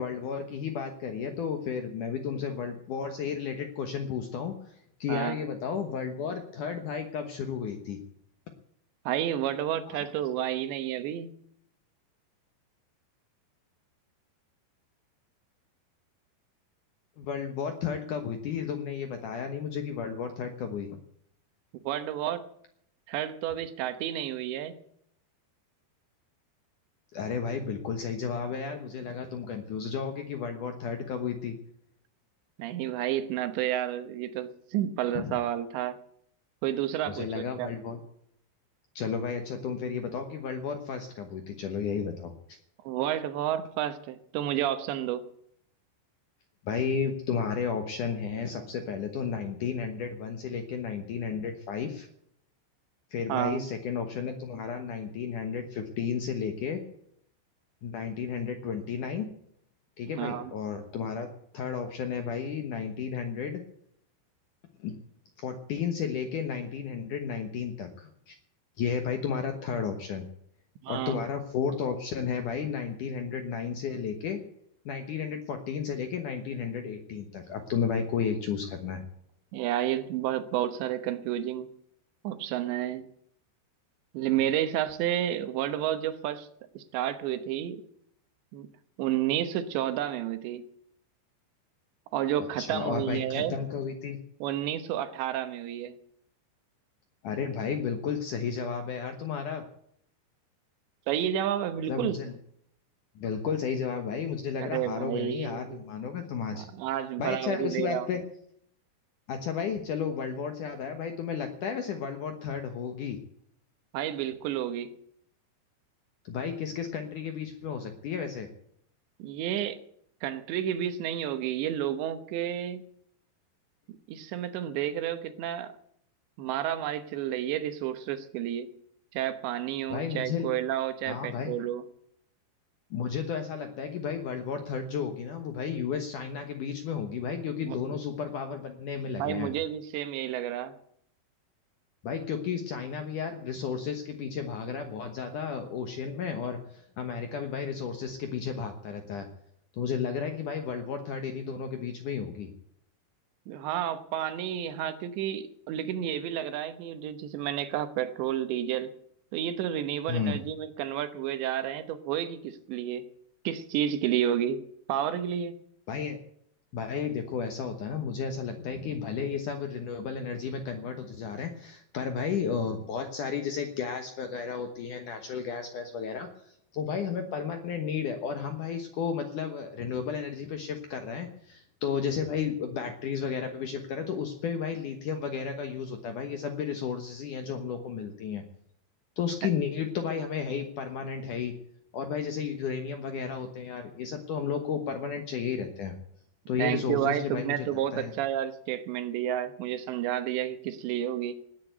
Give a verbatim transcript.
World war की ही बात करी है, तो फिर मैं भी तुमसे वर्ल्ड वॉर से ही रिलेटेड क्वेश्चन पूछता हूँ कि यार ये हाँ बताओ वर्ल्ड वॉर थर्ड भाई कब शुरू हुई थी? भाई, वर्ल्ड वॉर थर्ड तो हुआ ही नहीं है अभी। वर्ल्ड वॉर थर्ड कब हुई थी? तुमने ये बताया नहीं मुझे कि वर्ल्ड वॉर थर्ड कब हुई। वर्ल्ड वॉर थर्ड तो अभी स्टार्ट ही नहीं हुई है। अरे भाई बिल्कुल सही जवाब है यार, मुझे लगा तुम कंफ्यूज हो जाओगे कि वर्ल्ड वॉर थर्ड कब हुई थी। नहीं भाई, इतना तो यार, ये तो सिंपल सा सवाल था। कोई दूसरा मुझे पूछो लगा क्या। World war. चलो भाई अच्छा तुम फिर ये बताओ कि वर्ल्ड वॉर फर्स्ट कब हुई थी, चलो यही बताओ। वर्ल्ड वॉर फर्स्ट तो मुझे ऑप्शन दो। भाई तुम्हारे ऑप्शन हैं सबसे पहले तो नाइनटीन हंड्रेड वन से लेके नाइनटीन हंड्रेड फाइव। फिर भाई हाँ। सेकंड ऑप्शन है तुम्हारा नाइनटीन हंड्रेड फिफ्टीन से लेके नाइनटीन हंड्रेड ट्वेंटी नाइन। ठीक है भाई, हाँ। और तुम्हारा थर्ड ऑप्शन है भाई नाइनटीन हंड्रेड फोर्टीन से लेके नाइनटीन हंड्रेड नाइनटीन तक। ये है भाई तुम्हारा थर्ड ऑप्शन। और हाँ। तुम्हारा फोर्थ ऑप्शन है भाई नाइनटीन हंड्रेड नाइन से लेके नाइनटीन हंड्रेड फोर्टीन से लेके नाइनटीन हंड्रेड एटीन तक। अब तुम्हें भाई कोई एक चूज करना है। यार ये बहुत बहुत सारे कंफ्यूजिंग ऑप्शन है। ले- मेरे हिसाब से वर्ल्ड वॉर जो फर्स्ट स्टार्ट हुई थी उन्नीस सौ चौदह में हुई थी, और जो अच्छा, खत्म और हुई भाई है खत्म कब हुई थी? उन्नीस सौ अठारह में हुई है। अरे भाई बिल्कुल सही जवाब है यार तुम्हारा। सही है जवाब है मतलब बिल्कुल। मुझे बिल्कुल सही जवाब भाई, मुझे लग अरे रहा हारोगे नहीं भाई, यार, मानोगे तुम आज। आज भाई अच्छा बराबरी उसी ले बात आओ। पे। अच्छा भाई चलो वर्ल्ड वॉर से याद आया भाई, तुम्हें लगता है वैसे वर्ल्ड वॉर थर्ड होगी? भाई बिल्कुल होगी। तो भाई किस किस कंट्री के बीच में हो सकती है वैसे? ये कंट्री के बीच नहीं होगी, ये लोगों के। इस समय तुम देख रहे हो कितना मारा मारी चल रही है रिसोर्सेस के लिए, चाहे पानी हो, भाई चाहे मुझे कोयला हो, चाहे हाँ भाई, पेट्रोल हो। मुझे तो ऐसा लगता है कि भाई वर्ल्ड वॉर थर्ड जो होगी ना वो भाई यूएस चाइना के बीच में होगी भाई, क्योंकि दोनों मु- सुपर पावर बनने में लगे भाई हैं। मुझे भी सेम यही लग रहा। भाई क्योंकि चाइना भी यार रिसोर्सेज के पीछे भाग रहा है बहुत ज्यादा ओशियन में, और अमेरिका भी भाई रिसोर्सेज के पीछे भागता रहता है। तो मुझे लग रहा है कि भाई वर्ल्ड वॉर थर्ड इन्हीं दोनों के बीच में ही होगी। हाँ पानी, हाँ क्योंकि, लेकिन ये भी लग रहा है कि जो- जैसे मैंने कहा पेट्रोल डीजल, तो ये तो रिन्यूएबल हम्म। एनर्जी में कन्वर्ट हुए जा रहे हैं, तो होएगी किसके लिए, किस चीज के लिए होगी? पावर के लिए। भाई भाई देखो ऐसा होता है ना, मुझे ऐसा लगता है कि भले ये सब रिन्यूएबल एनर्जी में कन्वर्ट होते जा रहे हैं, पर भाई अ, बहुत सारी जैसे गैस वगैरह होती है, नेचुरल गैस वैस वगैरह, वो भाई हमें परमानेंट नीड है, और हम भाई इसको मतलब रिन्यूएबल एनर्जी पे शिफ्ट कर रहे हैं। तो जैसे भाई बैटरीज वगैरह पे भी शिफ्ट कर रहे हैं, तो उस पे भी भाई लिथियम वगैरह का यूज होता है भाई, ये सब भी रिसोर्सेज ही हैं जो हम लोग को मिलती हैं। तो उसकी नीड तो भाई हमें है ही, परमानेंट है ही। और भाई जैसे यूरेनियम वगैरह होते हैं यार, ये सब तो हम लोग को परमानेंट चाहिए ही रहते हैं। तो ये थैंक यू रिसोर्सेज भाई, से भाई तुमने मुझे तो बहुत लगता है। अच्छा यार स्टेटमेंट दिया है, मुझे समझा दिया कि किस लिए होगी।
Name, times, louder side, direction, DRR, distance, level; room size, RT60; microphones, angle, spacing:
voice 1, 0.0-8.0 9.9-10.1 17.2-20.9 27.1-31.6 35.1-35.4 37.1-38.0 39.0-42.6 46.7-52.1 53.1-56.8 57.8-59.3 60.0-61.3 61.5-63.6 64.8-65.0 65.4-68.4 68.8-70.2 70.9-74.4 74.9-79.0 92.4-94.2 97.2-99.6 101.9-102.4 103.2-106.7 107.2-108.2 109.3-113.2 116.2-118.5 129.9-130.5 131.1-131.5 132.9-139.5 142.0-149.3 149.8-152.5 160.1-160.4 165.9-166.2 166.7-188.4 189.2-191.5 191.9-195.9 196.5-198.1, left 6 dB, 70° left, 6 dB, 2.0 m, -33 dB
voice 2, 9.1-11.3 21.9-22.5 23.1-24.7 32.6-36.0 36.6-37.7 42.9-45.2 53.3-53.7 60.2-60.5 70.8-71.2 79.5-81.7 82.3-83.1 84.1-86.5 86.8-87.8 88.5-88.7 89.0-90.6 92.1-93.6 94.4-96.0 101.1-102.2 104.6-105.8 106.5-108.1 113.9-114.9 119.2-119.8 120.2-122.8 124.1-125.7 126.4-128.7 129.1-131.8 137.6-137.8 139.2-140.7 153.5-158.9 159.3-163.0 163.5-164.6 164.9-165.6 196.6-201.4, right 11 dB, 80° right, 11 dB, 3.3 m, -31 dB
18.5 x 9.2 x 8.0 m, 0.69 s
omnidirectional pair, 5.1 m